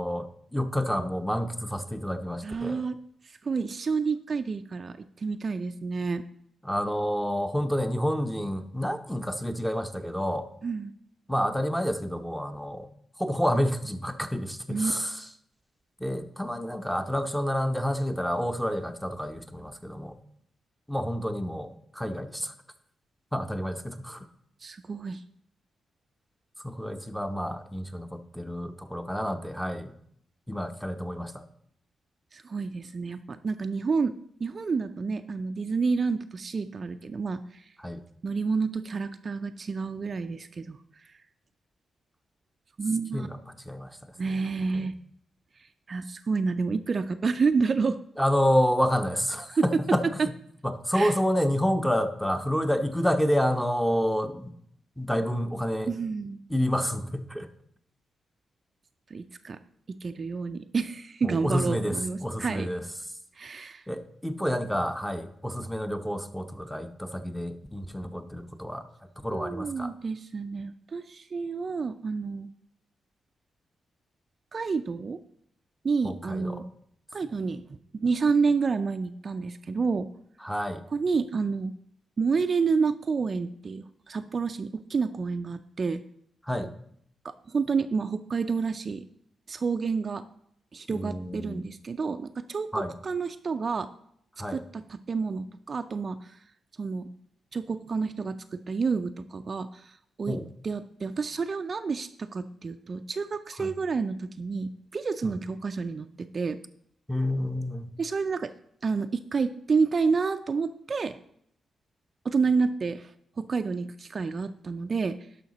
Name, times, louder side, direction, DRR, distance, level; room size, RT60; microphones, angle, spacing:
voice 1, 0.0-2.8 6.6-10.5 11.3-12.9 13.2-15.3 16.0-20.1 20.9-22.5 23.3-24.3 26.6-29.9 30.5-31.3 37.8-38.0 43.1-43.4 43.6-44.0 44.3-44.4 44.7-44.9 48.2-50.3 50.6-54.5 55.0-55.9 56.5-57.5 61.2-62.9 63.9-68.8 69.2-69.9 76.0-76.6 80.4-80.8 86.4-86.7 90.9-91.6 92.7-92.9 94.4-94.6 100.3-100.4 103.6-103.7 105.2-105.4 107.1-107.9, equal, ahead, 8 dB, 0.8 m, -29 dB
voice 2, 2.4-3.0 3.4-6.2 10.6-10.9 14.7-14.9 24.6-25.2 32.3-34.2 34.4-37.6 38.2-40.8 42.8-43.3 44.2-44.9 45.9-48.0 49.6-49.7 50.9-51.1 55.9-56.4 59.1-59.6 59.9-62.7 63.4-63.8 69.3-72.5 74.5-75.2 75.8-76.6 77.1-80.1 80.9-81.7 82.2-86.0 87.2-89.0 89.5-90.2 90.7-93.9 94.5-96.4 96.8-97.1 97.5-100.4 100.6-106.6 108.0-108.5 108.8-111.2 112.2-113.1 113.4-115.2, right 4 dB, 45° right, 9 dB, 0.4 m, -29 dB
11.0 x 5.7 x 4.1 m, 0.69 s
cardioid pair, 90°, 0 cm